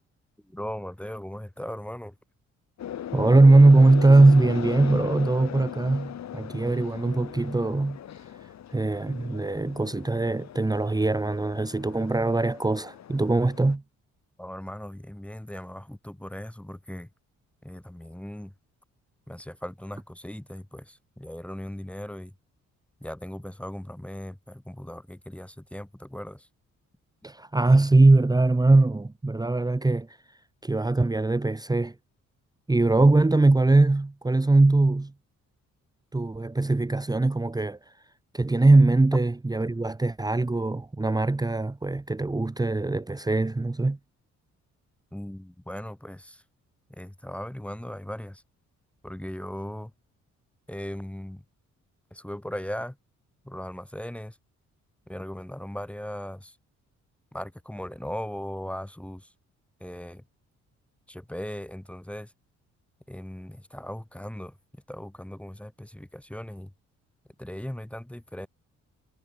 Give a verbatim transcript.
Bro, Mateo, ¿cómo has estado, hermano? Hola hermano, ¿cómo estás? Bien, bien, bro, todo por acá. Aquí averiguando un poquito eh, de cositas de tecnología, hermano. Necesito comprar varias cosas. ¿Y tú cómo estás? Vamos, hermano, bien, bien, te llamaba justo por eso, porque eh, también me hacía falta unas cositas y pues ya he reunido un dinero y ya tengo pensado comprarme pues, el computador que quería hace tiempo, ¿te acuerdas? Ah, sí, verdad, hermano. Verdad, verdad que, que vas a cambiar de P C. Y bro, cuéntame cuáles, cuáles son tus, tus especificaciones, como que, que tienes en mente, ya averiguaste algo, una marca pues que te guste de, de P C, no sé. Mm, Bueno, pues eh, estaba averiguando, hay varias, porque yo em, estuve por allá, por los almacenes, me recomendaron varias marcas como Lenovo, Asus, eh, H P, entonces em, estaba buscando, yo estaba buscando como esas especificaciones y entre ellas no hay tanta diferencia.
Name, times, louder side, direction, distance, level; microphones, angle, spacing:
voice 1, 0.5-2.1 14.4-17.1 17.6-18.5 19.3-22.3 23.0-26.5 45.1-46.4 47.0-48.4 49.0-49.9 50.7-51.4 52.1-52.9 53.4-54.4 55.1-56.6 57.3-59.3 59.8-60.2 61.1-62.3 63.1-64.6 64.9-66.7 67.4-68.5, equal, 5° left, 1.6 m, -38 dB
sound 1, 2.8-13.7, left 10 dB, 65° left, 3.0 m, -39 dB
voice 2, 3.1-8.0 8.7-13.8 27.2-30.2 30.6-31.9 32.7-35.1 36.1-37.9 38.3-44.0, right 2 dB, 15° right, 1.3 m, -21 dB
cardioid pair, 90°, 30 cm